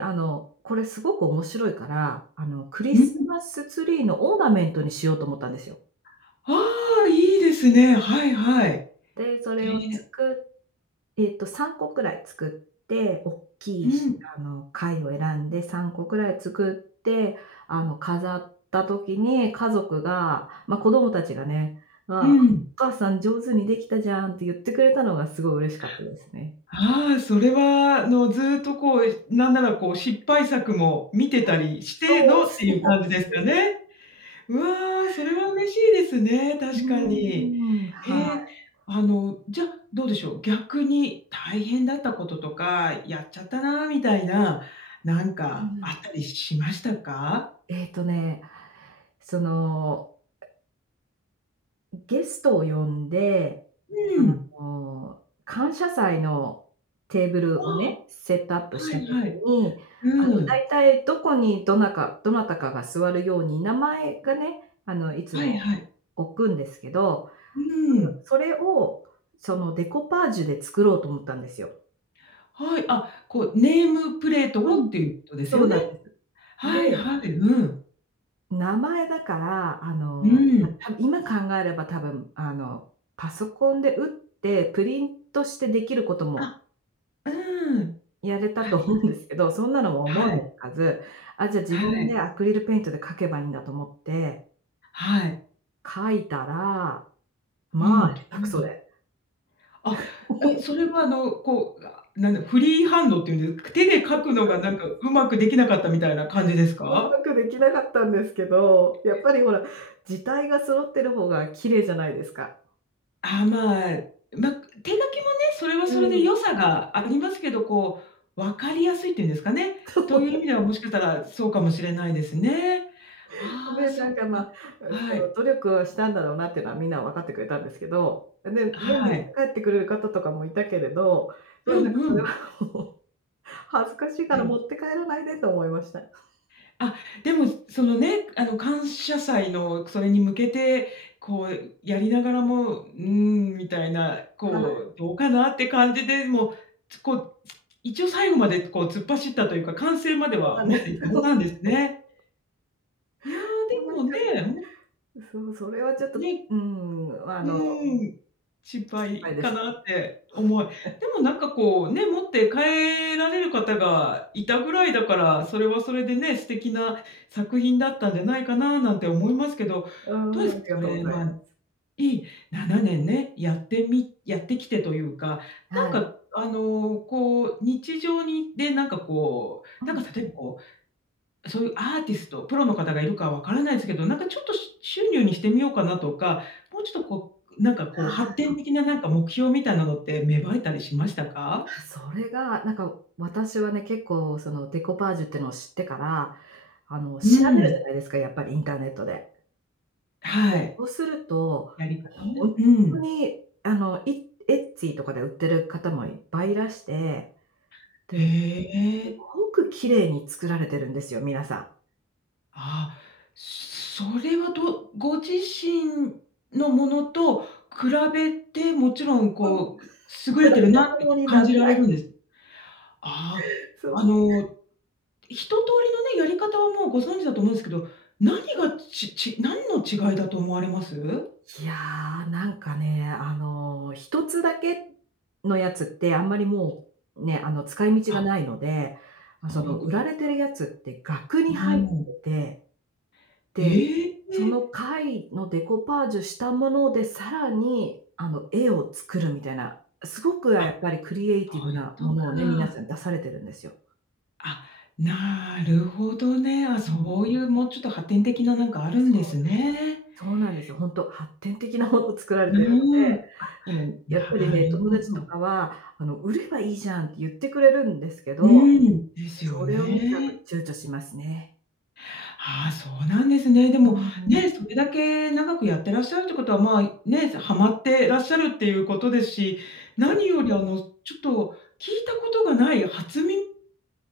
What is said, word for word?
あの、これすごく面白いから、あの、クリスうん。マスツリーのオーナメントにしようと思ったんですよ。ああ、いいですね。はいはい。で、それをね。作えっと、さんこくらい作って、おっきいしうん。あの、貝を選んでさんこくらい作って、あの、飾った時に家族が、ま、子供たちがね、「あ、おうん。母さん上手にできたじゃん」って言ってくれたのがすごい嬉しかったですね。ああ、それは、あの、ずっとこう、なんならこう失敗作も見てたりしてそう、のっていうそう感じですかです。ね。うわ、それは嬉しいですね、う確かに。ーん、へえ、はい。あの、じゃ、どうでしょう、逆に大変だったこととか、やっちゃったなみたいな、なんかあうん。ったりしましたか？えっとね、そのゲストを呼んで、あうん。の、感謝祭のテーブルをあ、ね、セットアップした時はいはい。に、あの、うん。大体どこにどなかどなたかが座るように名前がね、あの、いつもはいはい。置くんですけど、うん。それを、その、デコパージュで作ろうと思ったんですよ。はい、あ、こうネームプレートをっうん、ていうことですそうよね？なんです。ではいはい、うん。名前だから、あうの、ま、ん。た今考えれば多分、あの、パソコンで打ってプリントしてできることもあ、うん。やれたと思うんですけど、そんなのも思いもはい。つかず、あ、じゃあ自分ではい。アクリルペイントで描けばいいんだと思ってはい。描いたら、まあ、うん、下手くそうん。で。あ、え、それはあの、こう、あ、なんだ、フリーハンドっていうんで、手で描くのがなんかうまくできなかったみたいな感じですうまか？くできなかったんですけど、やっぱりほら、字体が揃ってる方が綺麗じゃないですか。あ、まあ、ま、手書きもね、それはそれでうん。良さがありますけど、こう、分かりやすいっていうんですかね。という意味ではもしかしたらそうかもしれないですね。ああ、で、そっなんか、ま、か。うん、そのはい。努力はしたんだろうなっていうのはみんな分かってくれたんですけど、で、ね、持っはい。て帰ってくれる方とかもいたけれど、でもなんかそれはうんうん。もう、恥ずかしいから持って帰らないでと思いました。あ、でも、そのね、あの、感謝祭のそれに向けて、こう、やりながらも、うーん、みたいな、はい。こう、どうかなって感じでも、つこう、一応最後までこう突っ走ったというか、完成までは持っていかれたんですね。いや、でもなんかね、もそう、それはちょっと、ね。うーん、あうのーん、失失敗でした。敗かなって思いでもなんかこうね、持って帰られる方がいたぐらいだから、それはそれでね、素敵な作品だったんじゃないかななんて思いますけど、うーん、どうですか？それ、ありがとうございまあ、ます。いいななねんね、やってみやってきてというか、なんはい。かあの、こう、日常にでなんかこう、なんかうん。例えばこう、そういうアーティスト、プロの方がいるかは分からないですけど、なんかちょっとし収入にしてみようかなとか、もうちょっとこう、なんかこう発展的ななんか目標みたいなのって芽生えたりしましたか？あ、それが、なんか私はね、結構そのデコパージュってのを知ってから、あの、う調べるじゃん。ないですか、やっぱりインターネットで。で、はい。そうすると、やり方ね。ほんうん。とに、あの、いエッツィとかで売ってる方もいっぱいいらして、で、へすえ。ごく綺麗に作られてるんですよ、皆さん。あ、それはどご自身のものと比べて、もちろんうん。こう、優れてるなって物にな感じられらない。るんです？ああ、あそう。の、一通りのね、やり方はもうご存知だと思うんですけど、何がちち何の違いだと思われます？いや、なんかね、あの、ひとつだけのやつってあんまりもう、ね、あの、使い道があ。ないので、ま、その、そういうこと。売られてるやつって額にう入ってん。て、で、へえ。その貝のデコパージュしたものでさらに、あの、絵を作るみたいな、すごくあ、やっぱりクリエイティブなほんとものをね、皆か。さん出されてるんですよ。あ、なるほどね。あ、うん。そういうもうちょっと発展的ななんかあるんですそう。ね。そうなんですよ。ほんと、発展的なもの作られうてるので、ーん。あの、やっぱりね、なる友達とほど。かは、あの、売ればいいじゃんって言ってくれるんですけうど、ん、ですよそれを見ちゃうとね。躊躇しますね。ああ、そうなんですね。でうも、ね、ん。それだけ長くやってらっしゃるってことは、まあ、ね、はまってらっしゃるっていうことですし、何よりあの、ちょっと聞いたことがない初耳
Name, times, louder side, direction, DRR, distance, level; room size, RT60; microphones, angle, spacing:
voice 1, 0.0-5.8 9.2-10.4 11.2-12.6 12.9-16.8 17.0-18.4 18.7-21.8 22.1-22.3 22.8-26.5 31.4-31.6 32.1-32.9 33.3-33.5 35.0-35.3 36.7-38.5 45.5-46.0 47.7-49.0 49.3-50.0 51.9-53.6 54.2-55.2 55.5-56.6 57.1-57.9 58.2-64.6 64.9-65.6 66.2-67.5 67.9-68.9 69.4-71.7 74.6-74.9 75.5-75.9 76.6-77.0 78.5-80.4 80.8-82.8 83.2-84.2 84.4-86.5 88.2-94.4 95.8-97.0 97.7-98.8 99.9-100.5 104.1-104.4 106.4-106.6 106.9-112.5 115.9-116.3 119.9-120.4 123.3-132.9 133.4-136.0 144.5-144.8 150.4-151.3 151.7-151.8 153.2-154.2 155.2-156.2 156.5-157.8 159.2-159.5 160.8-160.9 170.1-171.2 175.7-176.0 179.8-180.0 187.9-188.3 191.7-199.2 200.5-201.8 202.1-202.6 202.9-203.3 203.6-204.2 204.5-207.3 208.1-208.3 209.2-211.6 219.4-219.6 220.4-221.7 223.3-224.1 231.5-234.8 235.4-236.8 237.2-241.8 242.2-242.5 243.5-243.8 244.3-249.7 250.0-253.7 256.9-257.1 259.2-259.3 260.2-268.7 269.4-271.5 273.8-274.4 280.1-280.2 280.5-280.6, right 3 dB, 75° right, 5 dB, 0.8 m, -25 dB
voice 2, 2.9-3.2 6.5-8.8 9.6-10.0 13.8-14.1 22.2-22.6 25.8-26.0 26.7-33.7 34.2-37.4 38.0-38.6 38.9-39.7 39.9-47.4 53.9-54.4 57.6-57.9 58.8-59.3 60.0-60.5 65.3-65.8 67.6-68.1 72.6-75.8 76.6-77.7 80.2-80.7 86.4-86.5 87.3-87.9 88.6-88.7 90.1-90.4 91.7-92.1 94.9-95.3 97.8-98.6 99.8-101.9 102.2-107.1 113.2-114.0 114.3-114.5 114.8-117.9 118.4-119.7 120.1-124.1 124.3-124.4 124.9-125.2 128.8-129.2 131.7-132.2 134.3-134.5 136.8-146.5 147.0-147.2 147.8-151.9 153.2-154.6 156.2-156.3 157.4-158.1 158.7-171.3 172.0-176.0 176.3-179.8 180.0-180.5 181.4-187.2 187.6-191.6 197.2-197.7 200.2-200.7 201.8-202.9 208.1-209.1 212.6-213.1 213.4-216.1 216.5-219.7 220.1-220.9 221.3-222.0 222.5-223.4 223.9-224.5 225.3-227.8 228.2-231.2 238.1-238.2 239.5-239.7 241.5-242.0 243.6-244.5 251.6-252.7 254.4-260.0 262.5-263.8 264.2-265.2 268.4-270.3 272.0-280.8 281.1-281.5 281.8-283.4, left 2 dB, 45° left, 2 dB, 2.1 m, -23 dB
9.3 x 8.2 x 2.8 m, 0.41 s
head